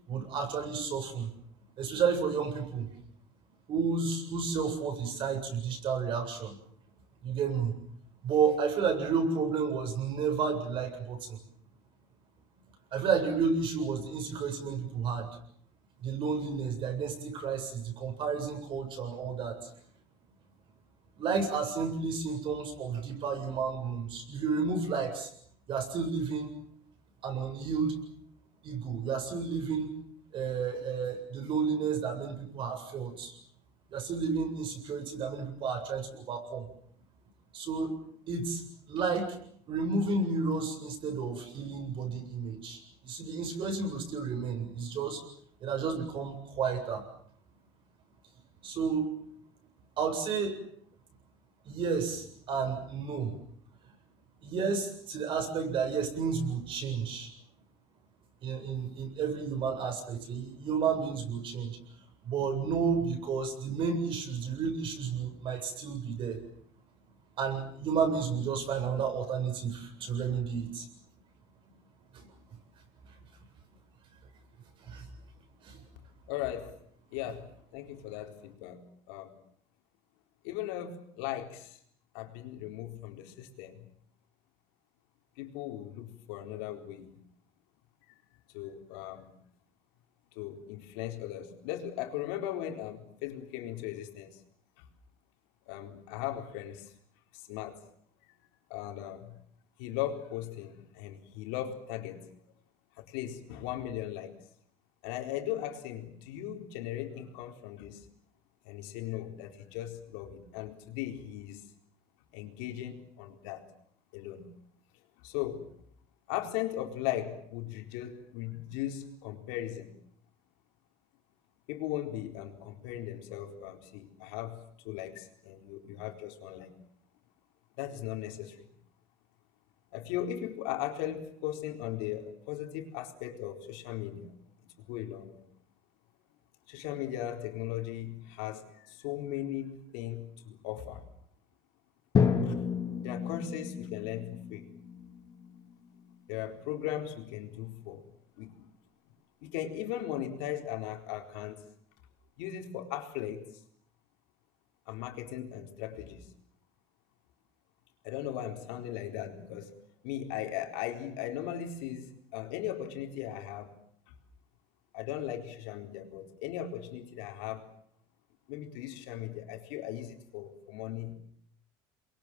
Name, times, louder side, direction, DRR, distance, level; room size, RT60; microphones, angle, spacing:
voice 1, 0.1-1.3 1.8-2.9 3.7-6.6 7.2-7.7 8.2-11.4 12.9-15.3 16.0-19.7 21.2-25.3 25.7-26.5 27.2-28.0 28.6-29.9 30.3-33.3 33.9-36.7 37.5-37.9 38.3-38.6 38.9-39.4 39.7-45.2 45.6-47.0 48.6-49.1 50.0-50.6 51.6-53.3 54.4-57.3 58.4-61.8 62.2-66.4 67.4-70.9 72.1-72.3 74.8-75.1 75.6-75.8, right 5 dB, 50° right, 5 dB, 7.8 m, -31 dB
voice 2, 76.3-76.7 77.1-79.3 80.4-81.8 82.1-83.9 85.4-87.1 88.5-89.3 90.3-94.4 94.8-94.9 95.7-96.9 97.3-97.8 98.7-99.4 99.8-102.3 103.0-104.3 105.0-108.0 108.6-111.6 112.3-113.6 114.1-114.5 115.2-115.7 116.3-119.9 121.7-124.6 124.8-126.7 127.8-128.6 129.9-134.3 134.9-135.4 136.7-141.0 142.4-142.6 143.0-144.7 146.3-148.0 148.4-148.6 149.4-151.6 152.4-153.5 154.9-156.3 158.0-163.7 164.1-164.2 164.9-167.7 168.5-171.1, left 12 dB, 90° left, 4 dB, 4.3 m, -38 dB
Drum, 142.1-146.1, left 6 dB, 35° left, 3.2 m, -31 dB
29.0 x 23.0 x 7.5 m, 0.63 s
cardioid pair, 125°, 11 cm